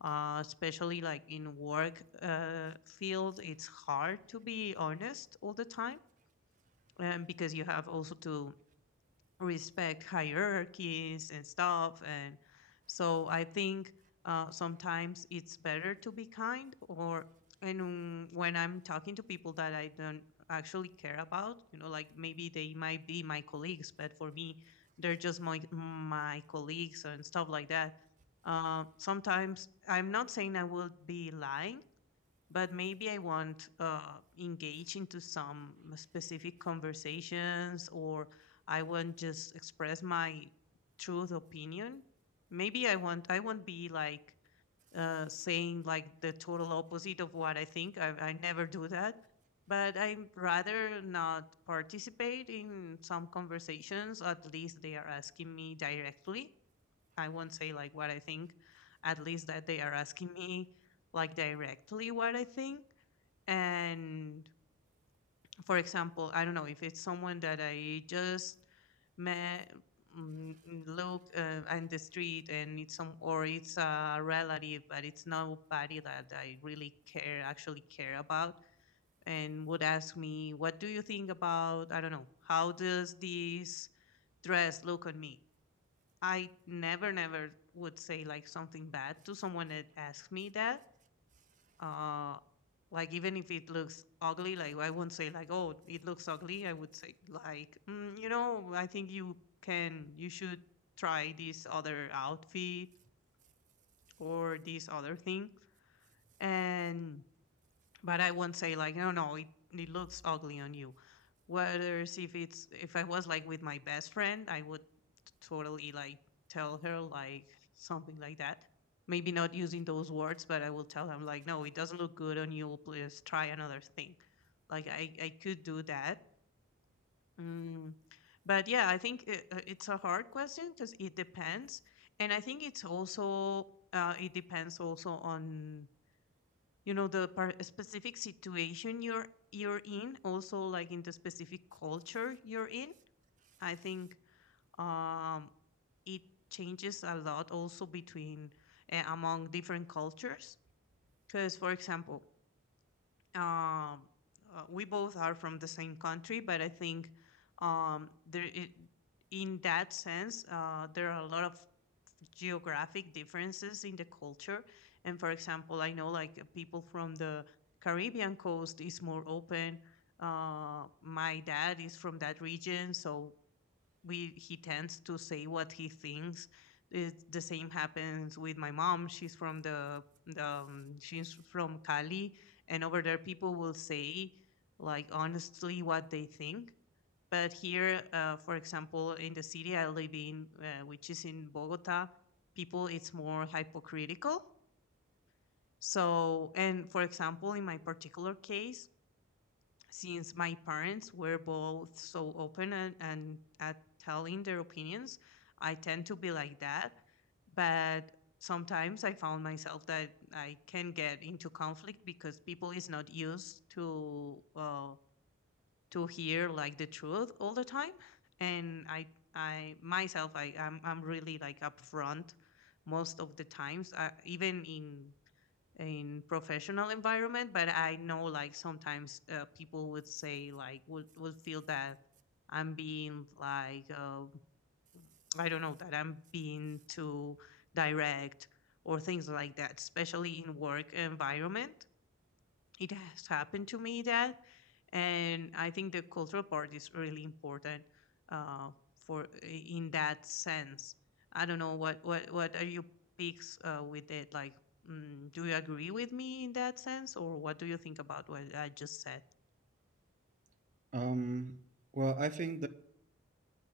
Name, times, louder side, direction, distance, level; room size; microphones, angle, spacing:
voice 1, 0.0-6.0 7.0-8.5 9.4-13.9 14.2-17.2 17.6-20.2 20.5-27.9 28.4-31.8 32.5-40.5 41.0-42.0 42.5-44.2 44.9-49.1 49.7-56.5 57.2-60.7 61.1-62.8 63.5-64.4 65.7-68.5 69.2-69.8 70.1-78.5 79.3-83.9 84.4-85.4 86.2-90.8 91.8-92.4 92.9-99.4 99.6-100.6 101.0-102.9 104.2-105.5 106.4-107.2 108.0-111.2 111.5-114.8 115.4-116.2 116.5-117.4 117.8-118.6 119.1-124.1 124.7-126.2 127.4-127.9 128.5-133.6 133.9-135.9 136.9-139.3 139.5-142.9 143.6-144.1 144.8-145.5 146.1-146.2 146.5-148.5 148.9-150.5 151.3-152.2 153.3-154.1 154.4-157.1 157.6-158.9 159.3-161.6 162.4-167.4 167.8-169.8 170.2-173.3 174.0-184.3 184.8-186.7 187.3-192.1 192.6-194.4 195.8-198.9 199.9-206.9 207.6-208.0 208.4-215.0 215.9-219.1 219.3-222.3 222.6-225.1 225.8-232.0 232.5-234.3 234.9-238.3 238.9-241.7 242.8-244.6 244.9-247.8 248.3-248.7 249.1-250.9 251.3-252.9 253.2-254.5 254.8-259.2, left 7 dB, 85° left, 0.4 m, -38 dB
voice 2, 260.9-261.5 261.9-262.7, right 2 dB, 40° right, 0.7 m, -34 dB
9.4 x 9.3 x 9.5 m
head